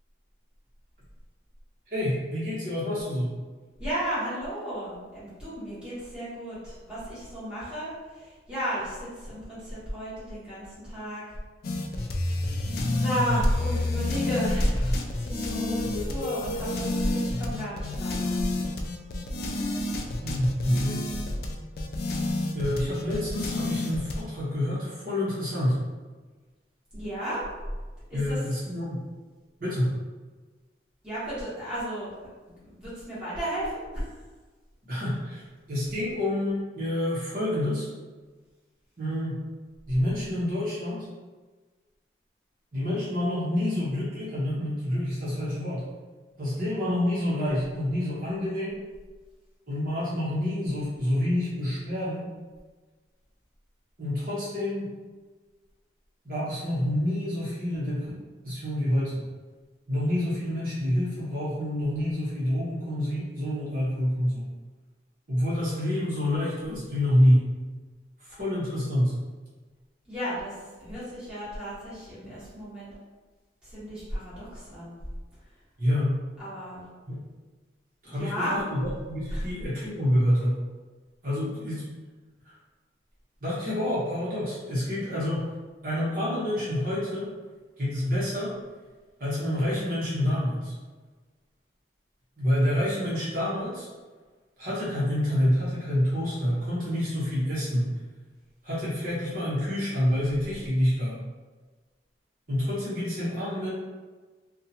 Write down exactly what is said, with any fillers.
Hey, wie geht's dir? Was machst du so? nach und überlege, was ich so tue und habe das Gefühl, ich komme gar nicht weiter. Äh, ich habe letztens hab ich einen Vortrag gehört, voll interessant. Ist Äh, das ging um, bitte. Es ging um äh, Folgendes. Hm, Die Menschen in Deutschland, die Menschen waren noch nie so glücklich, äh, ne, so glücklich ist das falsche Wort. Das Leben war noch nie so leicht, noch nie so angenehm und man hatte noch nie so, so wenig Beschwerden. Und trotzdem gab es noch nie so viele Depressionen wie heute. Noch nie so viele Menschen, die Hilfe brauchen, noch nie so viel Drogenkonsum und Alkoholkonsum. Obwohl das Leben so leicht ist wie noch nie. Voll interessant. Ja, habe ich mich auch gedacht, bis ich die Erklärung gehört habe. Also ist, dachte ich aber auch, paradox. Es geht also einem armen Menschen heute geht es besser als einem reichen Menschen damals. Weil der reiche Mensch damals hatte kein Internet, hatte keinen Toaster, konnte nicht so viel essen, hatte vielleicht nicht mal einen Kühlschrank, weil es die Technik nicht gab. Und trotzdem geht es dem armen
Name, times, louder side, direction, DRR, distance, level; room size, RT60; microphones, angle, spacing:
voice 1, 1.9-3.3 20.2-21.0 22.5-25.8 28.1-29.0 29.6-30.0 34.9-37.9 39.0-39.4 39.9-41.1 42.7-45.9 46.4-48.8 49.7-52.2 54.0-54.9 56.2-58.1 58.4-59.2 59.9-64.5 65.3-67.5 68.4-69.1 75.8-76.1 77.1-77.2 78.0-80.6 81.2-81.8 83.4-85.4 85.8-87.3 87.8-88.5 89.2-90.7 92.4-93.9 94.6-97.9 98.6-101.2 102.5-103.7, left 1 dB, 50° right, -10 dB, 0.9 m, -27 dB
voice 2, 3.8-11.4 11.8-12.0 12.4-12.5 13.0-18.4 26.9-27.4 28.1-28.4 31.0-32.1 32.6-34.1 70.0-72.9 73.6-75.0 76.4-76.8 78.0-78.6 79.3-79.4, equal, 5° right, -13 dB, 1.2 m, -33 dB
sound 1, 11.6-24.2, left 2 dB, 55° left, 0.3 m, -29 dB
2.7 x 2.2 x 2.7 m, 1.3 s
head